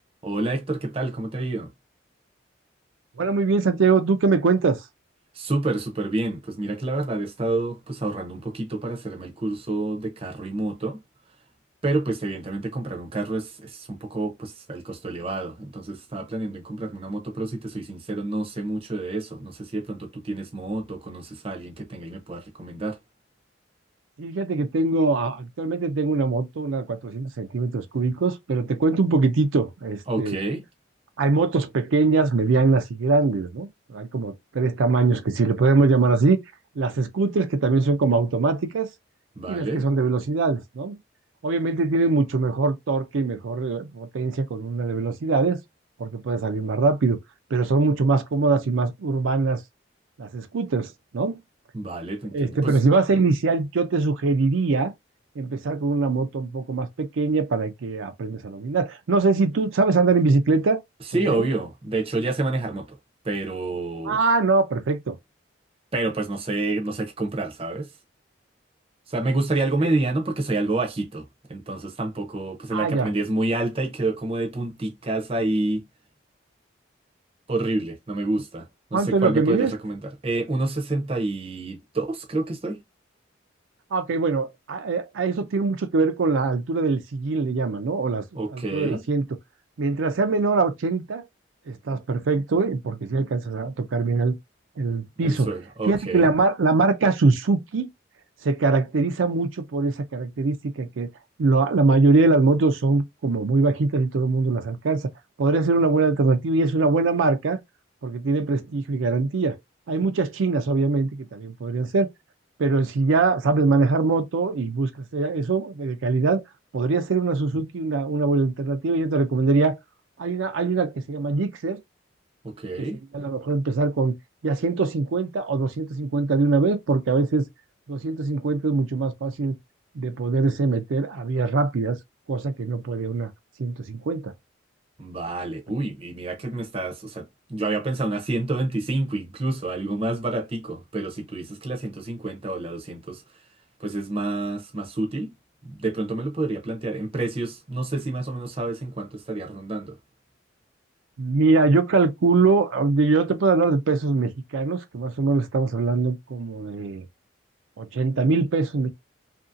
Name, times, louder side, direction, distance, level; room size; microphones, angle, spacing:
voice 1, 0.2-1.7 5.3-11.0 11.8-23.0 30.1-30.6 39.4-39.8 51.7-52.7 61.1-63.0 63.2-64.2 65.9-67.9 69.1-75.8 77.5-78.7 78.9-82.8 88.3-89.0 95.2-96.3 122.4-123.0 135.0-143.2 143.8-145.3 145.6-150.0, right 2 dB, 30° right, 0.6 m, -28 dB
voice 2, 3.2-4.9 24.2-30.4 31.2-36.4 36.8-38.9 39.5-41.0 41.4-45.6 46.0-47.2 47.5-49.6 50.2-51.4 52.3-54.9 55.4-60.8 61.3-61.5 64.0-65.2 72.7-73.1 78.9-79.7 83.9-89.2 89.8-91.3 91.7-94.4 94.8-95.5 95.9-97.9 98.4-101.1 101.4-105.1 105.4-107.6 108.0-109.6 109.9-112.1 112.6-116.4 116.7-119.8 120.2-121.8 122.8-122.9 123.1-124.2 124.4-127.4 127.9-129.5 129.9-132.0 132.3-133.3 133.6-134.3 151.2-157.0 157.8-158.9, right 3 dB, 85° right, 0.4 m, -22 dB
2.8 x 2.6 x 2.5 m
head